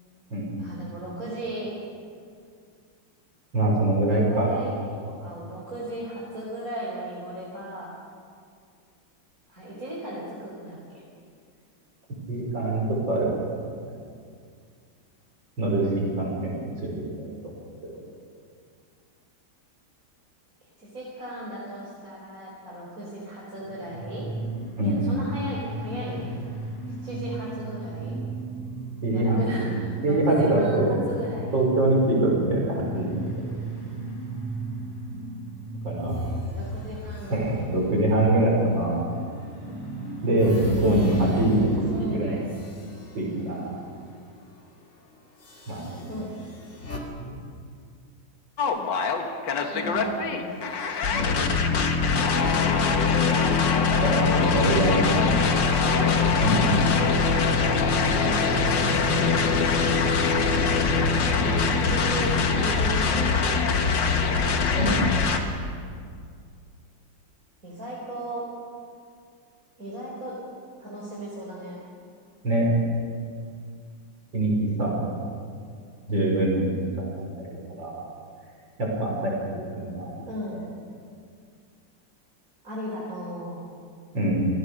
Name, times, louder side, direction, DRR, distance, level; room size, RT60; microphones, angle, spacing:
voice 1, 0.6-1.7 4.1-4.7 5.0-7.9 9.5-10.8 20.8-24.3 24.8-26.2 26.8-28.2 29.1-31.6 36.5-37.7 41.9-42.6 46.1-46.3 49.7-50.6 54.9-56.1 58.0-58.5 61.2-64.3 67.6-68.4 69.8-70.3 70.8-71.8 80.3-80.6 82.6-83.6, right 1 dB, 45° right, -6 dB, 4.7 m, -36 dB
voice 2, 3.5-4.5 12.3-13.3 15.6-17.3 17.8-17.9 24.8-25.1 29.0-29.7 30.0-30.9 31.5-33.1 35.8-36.2 37.3-39.0 40.2-41.6 41.9-42.3 43.2-43.7 45.7-46.1 47.2-47.3 50.0-50.1 51.1-51.3 54.0-55.2 56.4-56.7 64.7-65.0 72.4-72.7 74.3-74.5 74.8-75.0 76.1-78.0 78.8-80.1 84.1-84.4, right 1 dB, 80° right, -2 dB, 6.2 m, -24 dB
sound 1, 23.6-37.6 38.2-41.9, right 2 dB, 10° right, 4.4 m, -36 dB
sound 2, 35.9-39.3 39.7-44.0 44.4-44.6 45.4-47.0, left 1 dB, 40° left, 2.8 m, -38 dB
sound 3, 48.6-65.4, left 5 dB, 75° left, 2.1 m, -23 dB
26.5 x 17.0 x 6.6 m, 2.2 s
omnidirectional pair, 2.0 m